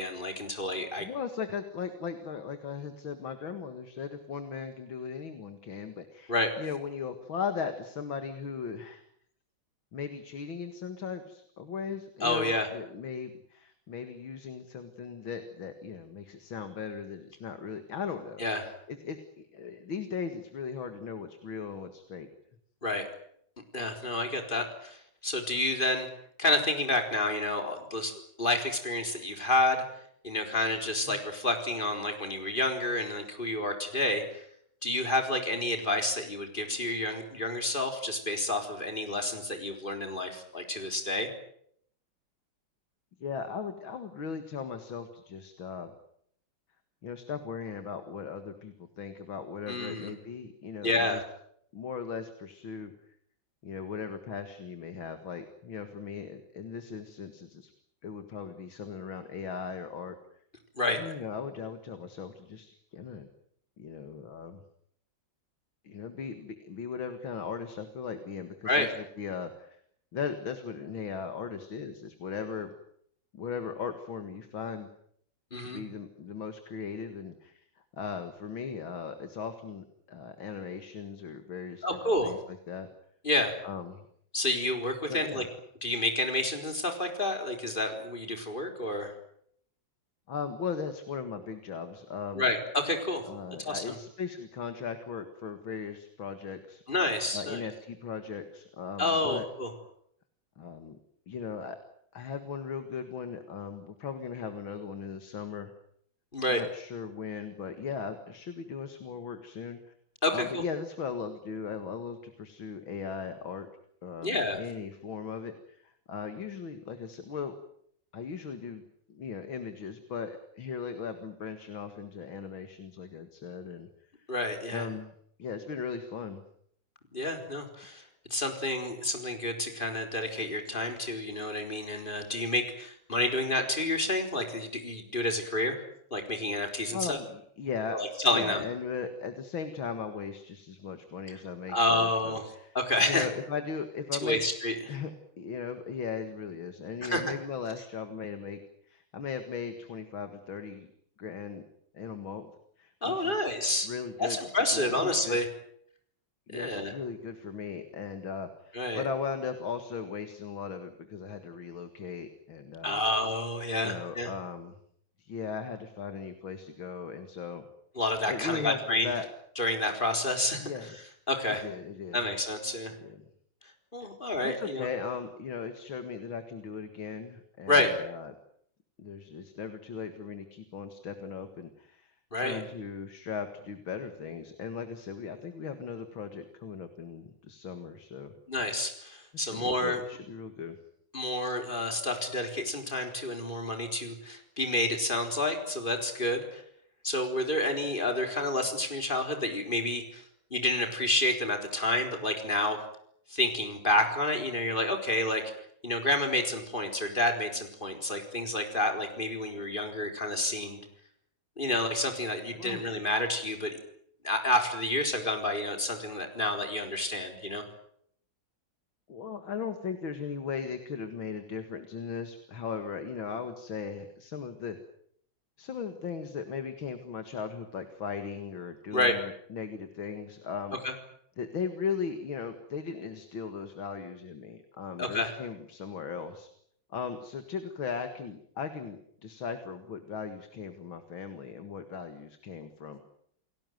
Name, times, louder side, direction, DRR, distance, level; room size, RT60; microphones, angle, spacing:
voice 1, 0.0-1.1 6.3-6.5 12.2-12.7 18.4-18.7 22.8-23.1 23.7-26.1 26.4-28.1 28.4-29.8 30.2-34.4 34.8-41.3 49.7-50.1 50.8-51.2 60.8-61.0 68.6-68.9 75.5-75.8 81.8-82.3 83.2-83.5 84.3-85.4 85.8-89.1 92.3-93.3 93.6-94.0 96.9-97.6 99.0-99.7 106.3-106.6 110.2-110.6 114.2-114.6 124.3-124.9 127.1-128.0 128.3-135.8 136.1-137.2 137.9-138.6 141.7-142.5 142.7-143.3 144.2-144.7 147.0-147.3 153.0-153.9 154.2-155.5 156.5-156.9 158.7-159.0 162.8-164.3 168.0-169.1 169.6-170.7 171.3-171.6 172.1-172.9 173.9-174.9 177.7-177.9 182.3-182.6 188.5-190.0 191.1-196.6 197.0-200.2 200.5-202.8 203.3-205.4 205.8-210.8 211.6-213.8 214.2-217.6 228.9-229.1 230.8-230.9 235.0-235.3, left 2 dB, 25° left, 5 dB, 4.4 m, -29 dB
voice 2, 1.0-9.0 9.9-22.3 31.1-31.2 43.2-46.0 47.0-51.2 51.7-52.9 53.6-57.7 58.0-60.1 60.9-63.3 63.8-64.6 65.8-69.8 70.1-72.7 73.3-74.9 75.6-77.6 78.0-82.9 83.6-84.0 85.1-85.5 90.3-92.5 93.3-96.8 97.3-99.5 100.6-101.0 101.3-101.8 102.1-105.7 106.5-109.9 110.3-113.7 114.0-117.5 118.1-123.9 124.7-125.1 125.4-126.4 136.9-138.0 138.3-144.4 144.9-148.6 148.9-150.9 151.2-151.6 151.9-152.5 152.8-153.4 153.8-154.4 154.7-155.4 156.5-163.0 163.8-164.7 165.2-167.6 168.2-169.3 170.6-171.0 171.5-172.2 173.0-173.2 174.0-174.1 174.4-178.3 179.0-188.3 189.3-190.8 212.5-212.8 219.1-224.8 225.6-230.8 231.4-236.5 236.9-243.0, left 6 dB, 85° left, 9 dB, 2.6 m, -38 dB
29.5 x 18.0 x 9.3 m, 0.69 s
omnidirectional pair, 2.1 m